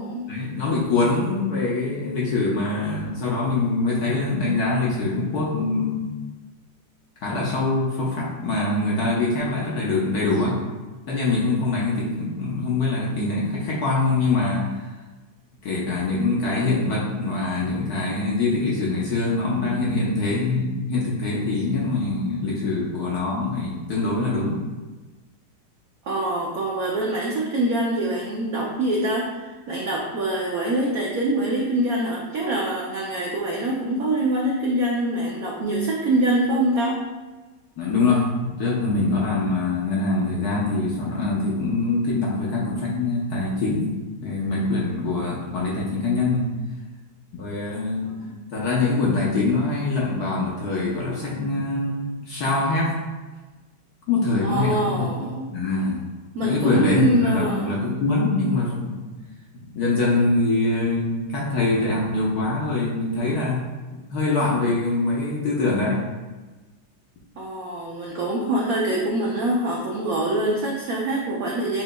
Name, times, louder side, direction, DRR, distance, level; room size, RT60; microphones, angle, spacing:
voice 1, 0.3-6.2 7.2-10.6 11.1-14.9 15.6-24.6 37.8-43.9 44.2-46.5 47.4-48.2 48.5-53.0 54.1-55.1 55.5-56.0 56.4-59.0 59.6-63.6 64.1-66.0, left 3 dB, 65° left, -5 dB, 1.0 m, -24 dB
voice 2, 26.0-37.0 48.2-48.3 54.4-55.5 56.3-57.8 67.4-71.8, right 1 dB, 85° right, -3 dB, 0.7 m, -24 dB
7.6 x 3.0 x 2.2 m, 1.2 s
omnidirectional pair, 2.3 m